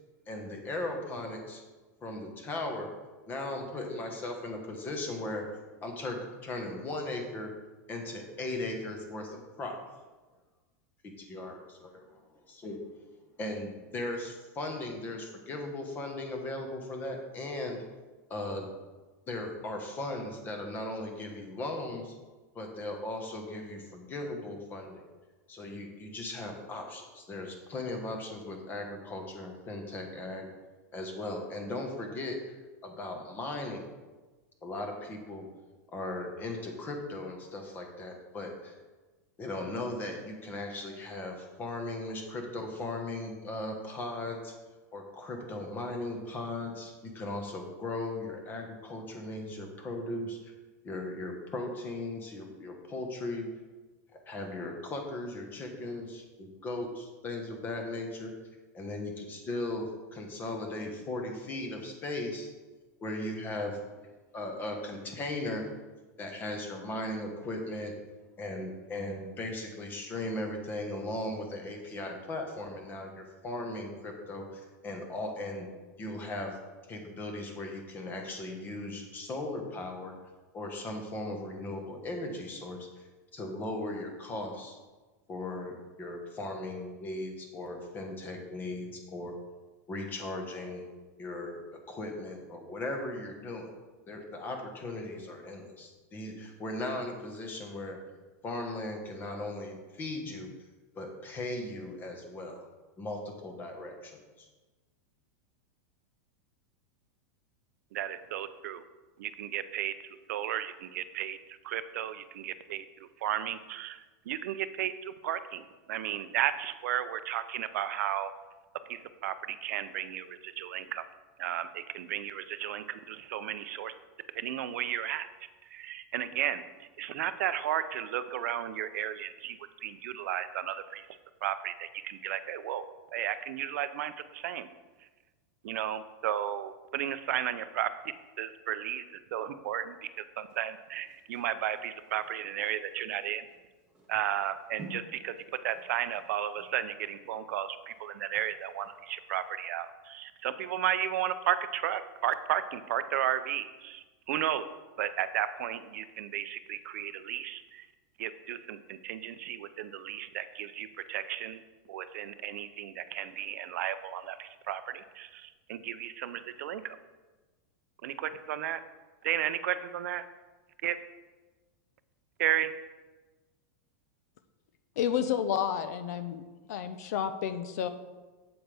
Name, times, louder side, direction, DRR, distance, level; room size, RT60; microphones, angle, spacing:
voice 1, 0.3-1.6 2.0-2.9 3.3-5.5 5.8-7.5 7.9-9.8 11.2-12.8 13.4-17.8 18.3-18.7 19.3-22.1 22.5-25.0 25.5-30.5 30.9-32.5 32.8-33.9 34.6-35.5 35.9-38.7 39.4-44.5 44.9-50.5 50.8-53.5 54.1-58.3 58.7-62.5 63.0-63.8 64.3-65.7 66.2-67.9 68.4-75.7 76.0-76.6 76.9-80.2 80.5-83.0 83.3-84.8 85.3-89.4 89.9-90.9 91.2-93.7 94.1-98.0 98.4-100.5 100.9-102.6 103.0-104.5, left 2 dB, 20° left, 3 dB, 1.3 m, -37 dB
voice 2, 107.9-108.8 109.2-109.9 110.3-111.4 111.6-112.8 113.2-114.0 114.3-118.3 118.9-121.1 121.4-123.9 124.4-125.3 125.7-126.6 127.0-131.0 131.4-132.8 133.1-134.7 135.6-137.9 138.4-139.0 139.3-143.4 144.1-145.4 145.6-154.6 155.0-157.9 158.2-161.6 161.9-167.0 168.0-168.8 169.2-170.2 170.8-171.0 172.4-172.7, right 11 dB, 75° right, 13 dB, 0.5 m, -33 dB
sound 1, 140.4-149.0 149.4-149.5, equal, 10° right, 2.4 m, -52 dB
voice 3, 175.0-176.4 176.7-177.9, left 9 dB, 70° left, 11 dB, 0.6 m, -30 dB
7.9 x 7.9 x 3.4 m, 1.2 s
supercardioid pair, 150°, 9 cm